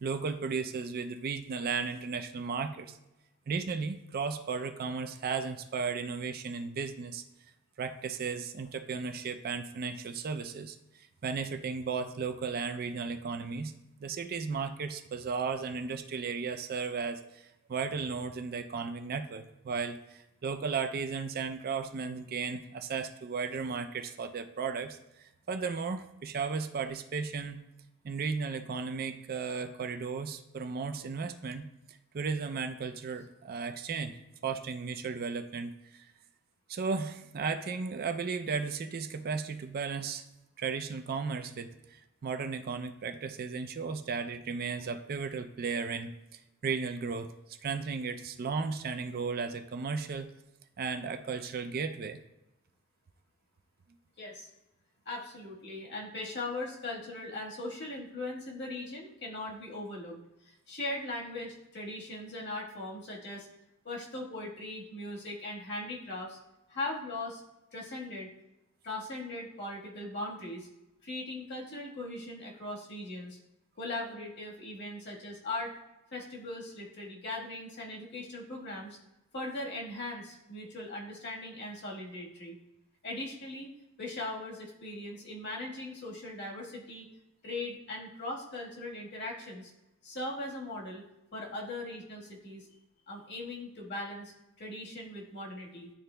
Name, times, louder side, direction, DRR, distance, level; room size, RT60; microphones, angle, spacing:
voice 1, 0.0-3.0 3.5-7.2 7.8-10.8 11.2-27.6 28.0-31.7 32.1-34.2 34.4-36.1 36.7-40.2 40.6-46.1 46.6-50.3 50.8-52.2, right 5 dB, 45° right, 8 dB, 0.4 m, -35 dB
voice 2, 54.2-54.5 55.0-63.5 63.8-66.4 66.7-67.4 67.7-68.3 68.8-70.7 71.0-73.4 73.8-75.7 76.1-79.0 79.3-82.6 83.0-83.7 84.0-87.1 87.4-89.7 90.0-91.0 91.3-92.7 93.1-95.9, left 2 dB, 55° left, -2 dB, 1.4 m, -39 dB
11.5 x 3.9 x 2.2 m, 0.96 s
head